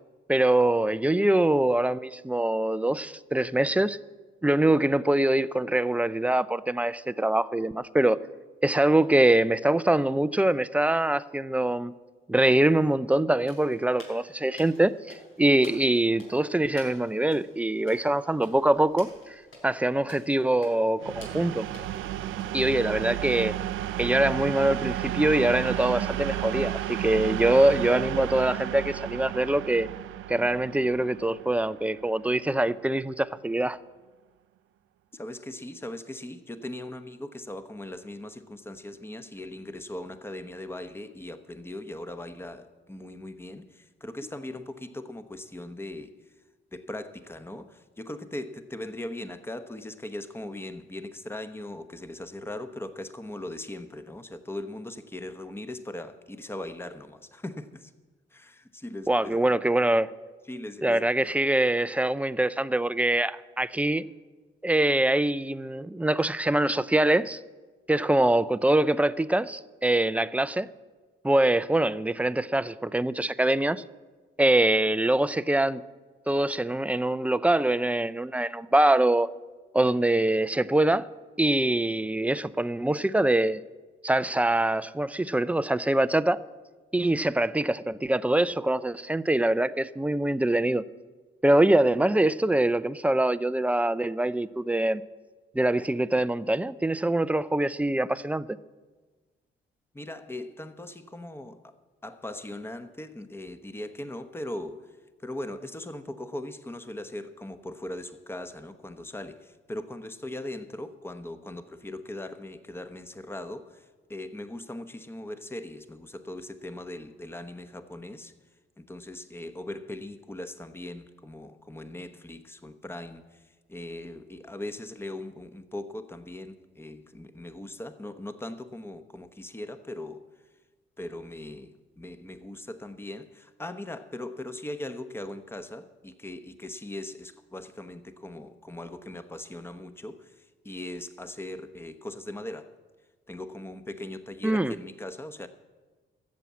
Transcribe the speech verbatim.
Pero yo llevo ahora mismo dos, tres meses. Lo único que no he podido ir con regularidad por tema de este trabajo y demás, pero es algo que me está gustando mucho, me está haciendo reírme un montón también, porque claro, conoces a gente y, y todos tenéis el mismo nivel y vais avanzando poco a poco hacia un objetivo conjunto. Y oye, la verdad que, que yo era muy malo al principio y ahora he notado bastante mejoría. Así que yo, yo animo a toda la gente a que se anime a hacerlo, que, que realmente yo creo que todos pueden, aunque como tú dices, ahí tenéis mucha facilidad. ¿Sabes que sí? ¿Sabes que sí? Yo tenía un amigo que estaba como en las mismas circunstancias mías y él ingresó a una academia de baile y aprendió y ahora baila muy muy bien. Creo que es también un poquito como cuestión de, de práctica, ¿no? Yo creo que te, te, te vendría bien acá. Tú dices que allá es como bien, bien extraño o que se les hace raro, pero acá es como lo de siempre, ¿no? O sea, todo el mundo se quiere reunir es para irse a bailar nomás. Sí, les, Wow, qué les, bueno, qué bueno. sí, les, La les- verdad que sí, que es algo muy interesante porque aquí eh, hay mm, una cosa que se llaman los sociales, que es como con todo lo que practicas eh, en la clase, pues bueno, en diferentes clases, porque hay muchas academias, eh, luego se quedan todos en un, en un local o en, en una- en un bar o, o donde se pueda y eso, ponen música de salsas, bueno, sí, sobre todo salsa y bachata y se practica, se practica todo eso, conoces gente y la verdad que es muy, muy entretenido. Pero oye, además de esto, de lo que hemos hablado yo de la, del baile y tú de, de la bicicleta de montaña, ¿tienes algún otro hobby así apasionante? Mira, eh, tanto así como a- apasionante, eh, diría que no, pero, pero bueno, estos son un poco hobbies que uno suele hacer como por fuera de su casa, ¿no? Cuando sale. Pero cuando estoy adentro, cuando, cuando prefiero quedarme, quedarme encerrado, eh, me gusta muchísimo ver series, me gusta todo este tema del, del anime japonés. Entonces, eh, o ver películas también, como, como en Netflix o en Prime. Eh, y a veces leo un, un- un poco también, eh, me me gusta, no, no tanto como, como quisiera, pero, pero me, me, me gusta también. Ah, mira, pero, pero sí hay algo que hago en casa y que, y que sí es, es básicamente como, como algo que me apasiona mucho y es hacer eh, cosas de madera. Tengo como un pequeño taller aquí en Mm, mi casa, o sea,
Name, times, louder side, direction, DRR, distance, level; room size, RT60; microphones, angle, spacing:
voice 1, 0.3-4.0 4.4-8.2 8.6-11.9 12.3-19.3 19.6-21.7 22.5-23.6 24.0-29.9 30.3-33.8 59.1-60.1 60.8-64.0 64.6-67.4 67.9-70.7 71.2-73.8 74.4-75.8 76.3-79.3 79.7-81.1 81.4-83.6 84.0-86.4 86.9-90.8 91.4-95.0 95.5-98.5 144.4-144.7, right 1 dB, 5° right, 17 dB, 0.4 m, -24 dB
sound 1, 13.4-23.1, left 2 dB, 85° left, 3.9 m, -52 dB
sound 2, 21.0-32.6, right 13 dB, 80° right, 0.5 m, -33 dB
voice 2, 35.1-46.1 46.7-57.9 58.3-59.7 60.5-61.3 99.9-101.8 102.0-104.9 105.2-118.3 118.8-123.4 123.7-130.2 131.0-142.7 143.3-145.5, left 1 dB, 10° left, 10 dB, 1.0 m, -39 dB
13.5 x 7.5 x 8.3 m, 1.3 s
cardioid pair, 90°, 20 cm